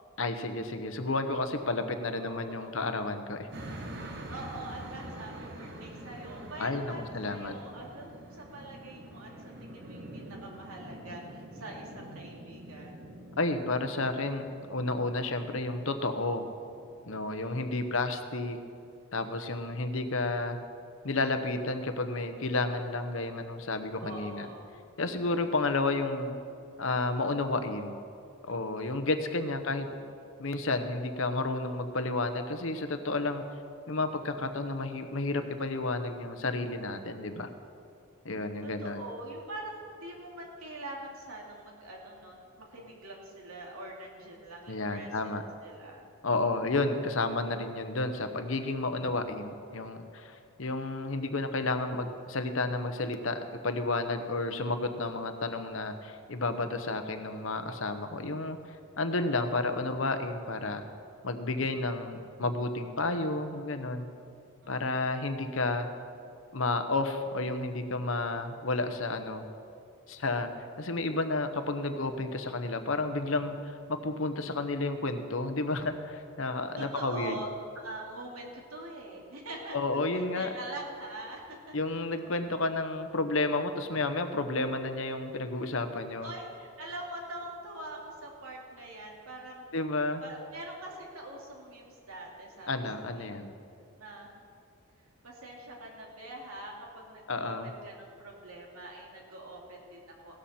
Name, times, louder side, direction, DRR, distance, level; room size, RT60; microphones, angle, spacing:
voice 1, 0.2-3.5 6.6-7.5 13.4-16.4 17.1-18.6 19.1-20.6 21.0-24.5 25.0-26.4 26.8-28.0 28.5-29.9 30.4-33.4 33.9-37.5 38.2-39.0 42.8-42.9 44.7-45.4 46.2-58.6 59.0-60.9 61.2-64.0 64.7-65.9 66.5-69.4 70.1-70.5 70.8-77.3 79.7-80.5 81.7-86.3 89.7-90.2 92.7-93.5 97.3-97.7, left 2 dB, 65° left, 8 dB, 1.0 m, -31 dB
voice 2, 2.1-2.7 4.3-9.3 9.6-12.9 17.3-17.8 24.0-24.7 38.6-45.3 45.6-46.1 64.6-65.3 76.8-77.5 77.7-79.8 80.1-81.7 86.2-89.7 90.2-92.7 93.2-93.3 94.0-94.3 95.2-100.3, right 1 dB, 75° right, -1 dB, 2.7 m, -44 dB
sound 1, 3.5-17.8, right 1 dB, 50° right, 1.3 m, -46 dB
17.0 x 13.0 x 4.4 m, 2.4 s
head